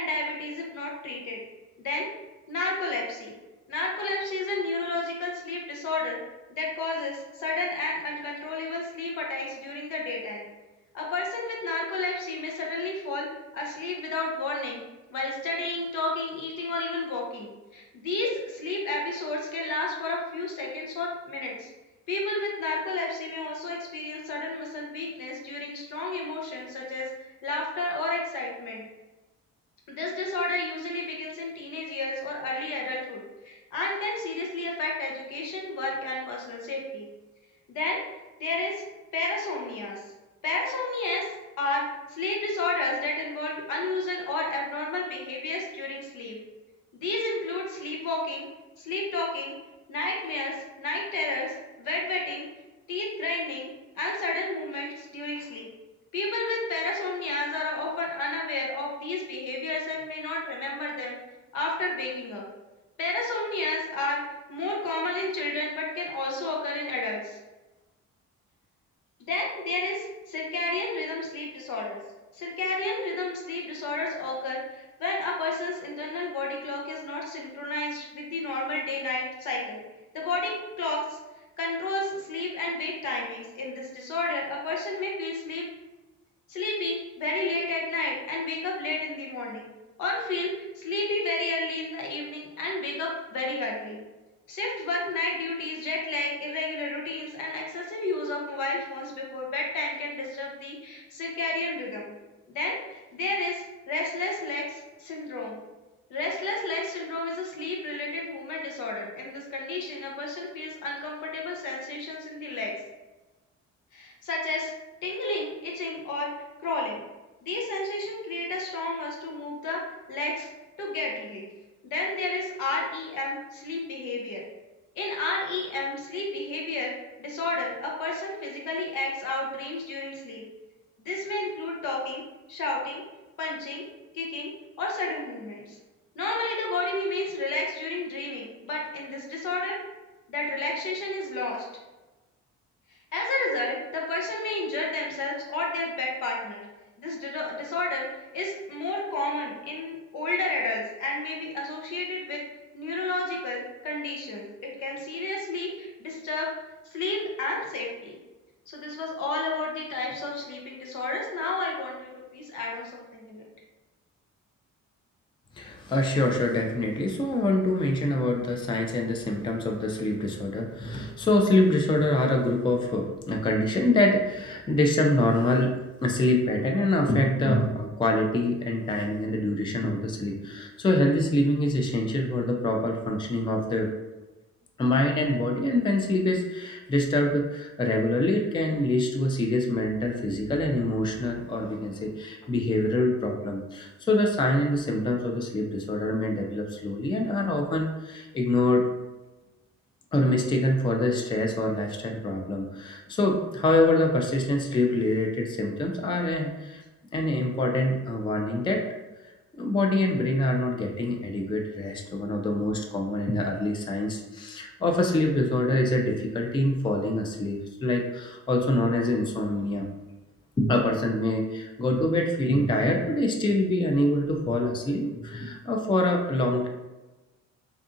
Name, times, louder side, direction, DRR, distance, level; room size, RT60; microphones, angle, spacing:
voice 1, 0.0-1.4 1.8-2.1 2.5-3.3 3.7-6.2 6.5-10.5 10.9-13.3 13.5-14.8 15.1-21.7 22.1-27.1 27.4-28.8 29.9-37.1 37.7-38.0 38.4-38.8 39.1-40.0 40.4-41.3 41.6-46.3 47.0-48.5 48.8-49.5 49.9-52.5 52.9-53.7 53.9-55.7 56.1-61.2 61.5-62.4 63.0-64.2 64.5-67.4 69.3-72.0 72.3-79.8 80.1-80.5 80.8-81.2 81.6-85.6 86.5-89.7 90.0-90.5 90.8-94.0 94.5-102.1 102.5-105.6 106.1-112.7 113.9-114.7 115.0-116.3 116.6-117.0 117.4-119.8 120.1-120.5 120.8-121.5 121.8-124.4 125.0-126.9 127.2-130.4 131.0-132.2 132.5-133.0 133.4-133.8 134.1-134.5 134.8-135.8 136.2-139.8 140.3-141.7 143.1-146.6 147.0-148.1 148.3-152.4 152.7-154.5 154.8-156.5 156.9-158.2 158.7-163.4, left 2 dB, 90° left, -1 dB, 0.7 m, -31 dB
voice 2, 165.6-183.9 184.8-198.9 200.1-206.8 207.1-208.8 209.5-219.9 220.6-226.7, left 1 dB, 15° left, 2 dB, 0.3 m, -25 dB
2.7 x 2.4 x 2.5 m, 1.1 s
cardioid pair, 90°, 30 cm